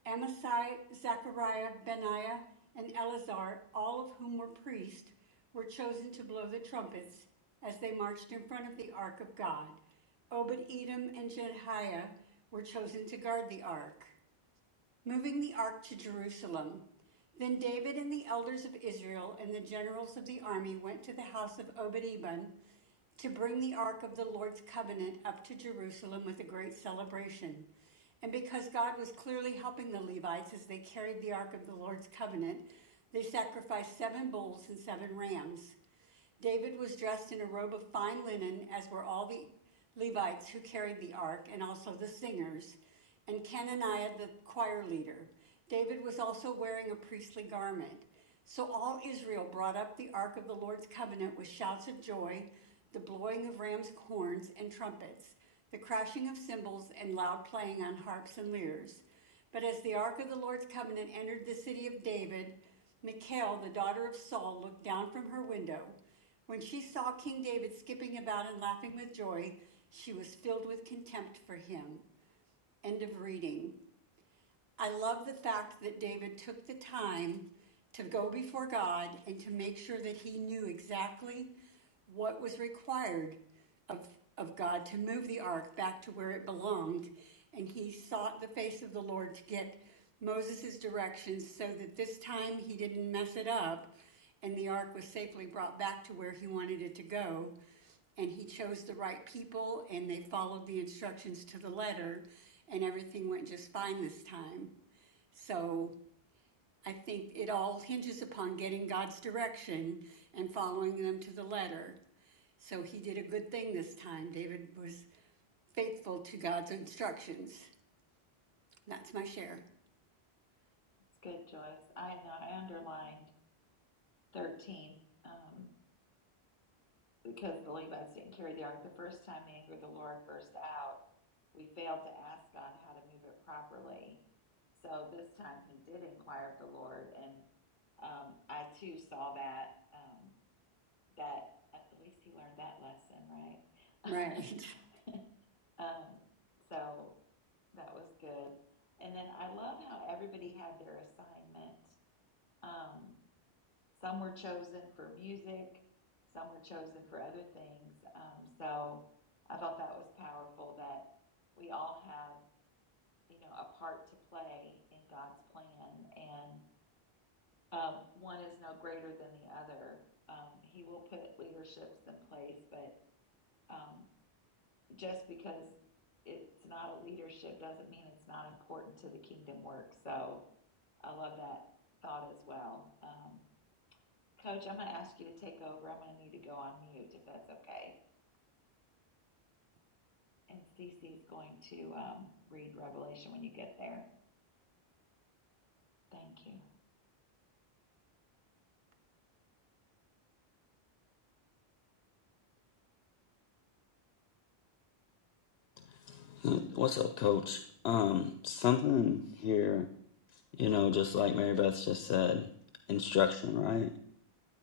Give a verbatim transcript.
Amasai, Zechariah, Benaiah, and Eleazar, all of whom were priests, were chosen to blow the trumpets as they marched in front of the ark of God. Obed-Edom and Jehiah were chosen to guard the ark. Moving the ark to Jerusalem, then David and the elders of Israel and the generals of the army went to the house of Obed-Edom to bring the ark of the Lord's covenant up to Jerusalem with a great celebration. And because God was clearly helping the Levites as they carried the ark of the Lord's covenant, they sacrificed seven bulls and seven rams. David was dressed in a robe of fine linen, as were all the Levites who carried the ark, and also the singers, and Kenaniah the choir leader. David was also wearing a priestly garment. So all Israel brought up the ark of the Lord's covenant with shouts of joy, the blowing of ram's horns and trumpets, the crashing of cymbals, and loud playing on harps and lyres. But as the ark of the Lord's covenant entered the city of David, Michal, the daughter of Saul, looked down from her window. When she saw King David skipping about and laughing with joy, she was filled with contempt for him. End of reading. I love the fact that David took the time to go before God and to make sure that he knew exactly what was required of, of God to move the ark back to where it belonged. And he sought the face of the Lord to get Moses' directions so that this time he didn't mess it up and the ark was safely brought back to where he wanted it to go. And he chose the right people and they followed the instructions to the letter, and everything went just fine this time. So I think it all hinges upon getting God's direction and following them to the letter. So he did a good thing this time. David was faithful to God's instructions. That's my share. It's good, Joyce. I know I underlined thirteen um, because the Levites didn't carry the ark. The first time the anger of the Lord burst out, we failed to ask God how to move it properly. So this time he did inquire of the Lord, and um, I too saw that, um, that at least he learned that lesson, right? Right. um, so that was good. And then I love how everybody had their assignment. Um, some were chosen for music, some were chosen for other things. Um, so I thought that was powerful that we all have, you know, a part to play in God's plan, and um, one is no greater than the other. Um, he will put leaderships in place, but um, just because it's not a leadership doesn't mean it's not important to the kingdom work. So I love that thought as well. Um, Coach, I'm going to ask you to take over. I'm going to need to go on mute if that's okay. And Cece is going to um, read Revelation when you get there. Thank you. What's up, Coach? Um, something here, you know, just like Mary Beth just said, instruction, right?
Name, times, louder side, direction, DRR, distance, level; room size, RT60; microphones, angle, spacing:
voice 1, 0.0-2.4 2.7-5.0 5.5-7.2 7.6-9.8 10.3-12.1 12.5-14.1 15.0-16.8 17.3-22.5 23.2-27.7 27.9-35.7 36.4-39.5 40.0-43.0 43.3-55.3 55.7-62.7 63.0-65.9 66.5-69.5 69.9-72.0 72.8-73.7 74.8-77.4 77.9-81.7 82.1-83.4 83.9-84.1 84.4-104.7 105.4-105.9 106.8-112.0 112.6-115.0 115.8-117.7 118.9-119.6 144.1-144.7, right 5 dB, 75° right, 8 dB, 1.1 m, -40 dB
voice 2, 121.2-123.3 124.3-125.0 125.2-125.7 127.2-131.0 131.5-134.2 134.8-137.5 138.0-140.3 141.2-141.4 141.7-144.2 144.7-145.2 145.8-146.2 146.7-147.1 147.7-148.6 149.0-151.7 152.6-153.2 154.0-155.7 156.3-159.0 159.5-161.0 161.6-162.4 163.3-166.6 167.7-170.0 170.3-172.9 173.7-174.1 175.0-175.7 176.3-180.4 181.0-181.6 182.0-183.5 184.4-187.9 190.5-194.0 196.1-196.7, left 1 dB, 50° left, 5 dB, 1.7 m, -47 dB
voice 3, 205.8-209.9 210.3-212.5 212.9-213.9, left 9 dB, 80° left, 10 dB, 0.8 m, -31 dB
12.5 x 8.2 x 4.4 m, 0.66 s
omnidirectional pair, 1.1 m